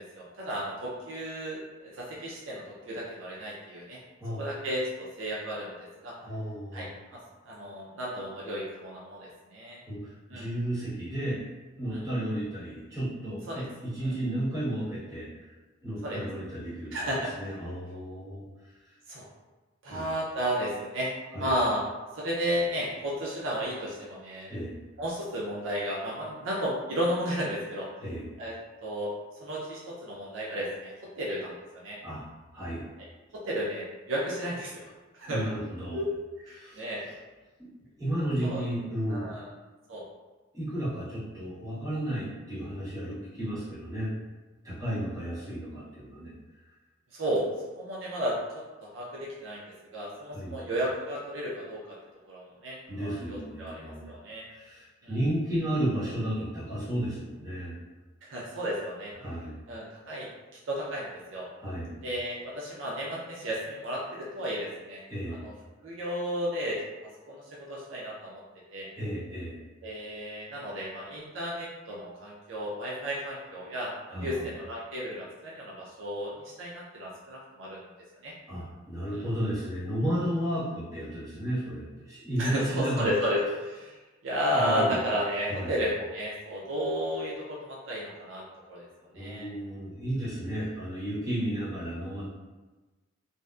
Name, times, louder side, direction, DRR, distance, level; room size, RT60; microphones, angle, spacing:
voice 1, 0.0-4.0 4.4-6.1 6.7-7.2 7.5-9.8 10.3-10.5 11.9-12.0 13.5-13.6 16.0-16.2 16.9-17.3 19.1-19.3 19.8-21.1 21.4-21.8 22.1-24.5 25.0-27.9 28.4-28.5 28.8-29.1 29.4-30.9 31.2-32.0 33.3-34.8 35.1-35.4 35.9-36.1 36.5-37.1 38.4-38.6 39.1-39.5 39.9-40.0 47.1-47.5 47.8-49.6 49.9-52.0 52.3-54.4 55.0-55.2 58.2-59.1 59.7-60.3 60.7-61.5 62.0-65.0 65.3-65.5 65.8-68.4 68.7-68.9 69.8-77.8 78.2-78.3 79.1-79.3 82.4-84.0 84.2-88.4 88.7-88.9 89.1-89.5, equal, 70° right, -4 dB, 0.4 m, -33 dB
voice 2, 6.2-6.9 9.9-11.4 11.8-15.3 15.8-16.9 17.4-18.4 19.9-20.0 21.3-21.6 24.5-24.8 28.0-28.2 32.0-32.2 32.5-32.8 35.2-36.0 36.5-37.1 37.6-37.7 38.0-39.4 40.5-44.1 44.6-46.3 50.1-50.6 52.9-54.1 54.5-57.8 59.2-59.6 61.6-61.9 65.1-65.4 68.9-69.6 74.1-74.4 78.5-83.1 84.5-85.0 85.5-85.8 89.1-92.3, right 1 dB, 15° right, -12 dB, 1.1 m, -33 dB
2.6 x 2.1 x 2.3 m, 1.2 s
head